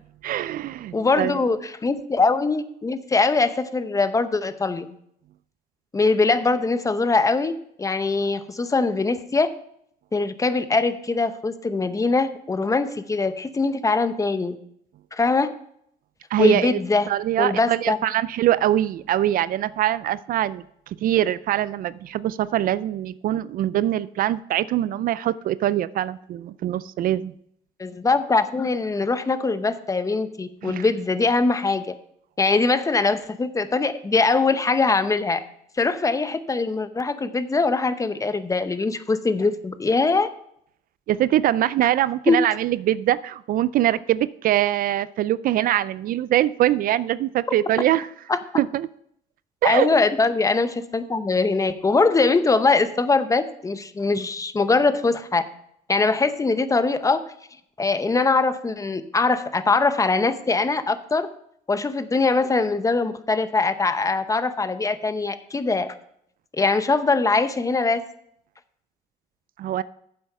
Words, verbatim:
وبرضه نفسي قوي نفسي قوي اسافر برضه ايطاليا، من البلاد برضه نفسي ازورها قوي، يعني خصوصا فينيسيا. تركبي القارب كده في وسط المدينة ورومانسي كده، تحسي ان انت في عالم تاني، فاهمة؟ هي والبيتزا ايطاليا ايطاليا والباستا. فعلا حلوه قوي قوي، يعني انا فعلا اسمع ان كتير فعلا لما بيحبوا السفر لازم يكون من ضمن البلان بتاعتهم ان هم يحطوا ايطاليا فعلا في الم- في النص لازم. بالظبط، عشان نروح ناكل الباستا يا بنتي والبيتزا، دي اهم حاجة. يعني دي مثلا انا لو سافرت ايطاليا دي اول حاجة هعملها، مش هروح في اي حتة غير ما اروح اكل بيتزا واروح اركب القارب ده اللي بيمشي في وسط البيوت. ياه. يا ستي طب ما احنا هنا ممكن انا اعمل لك بيتزا وممكن اركبك آه، فلوكه هنا على النيل وزي الفل، يعني لازم تسافري ايطاليا. ايوه ايطاليا، انا مش هستمتع غير هناك. وبرضه يا بنتي والله السفر بس مش مش مجرد فسحه، يعني بحس ان دي طريقه آه، ان انا اعرف اعرف اتعرف على نفسي انا اكتر، واشوف الدنيا مثلا من زاويه مختلفه، أتع- اتعرف على بيئه تانية كده. يعني مش هفضل عايشه هنا بس. هو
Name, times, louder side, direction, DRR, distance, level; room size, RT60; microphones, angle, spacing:
voice 1, 0.2-1.4 16.3-16.8 17.1-20.6 21.0-27.3 30.6-30.9 41.1-48.1 48.5-48.9 49.6-49.9 69.6-69.8, right 12 dB, 55° right, 18 dB, 0.4 m, -23 dB
voice 2, 0.9-4.9 5.9-9.5 10.1-14.6 15.1-15.5 16.4-17.1 17.4-18.0 27.8-31.9 32.4-35.4 35.8-40.3 42.3-42.4 48.3-48.4 49.6-55.4 55.9-57.2 57.8-61.3 61.7-65.9 66.5-68.0, left 3 dB, 20° left, 12 dB, 0.8 m, -22 dB
9.5 x 7.6 x 5.5 m, 0.71 s
cardioid pair, 110°, 17 cm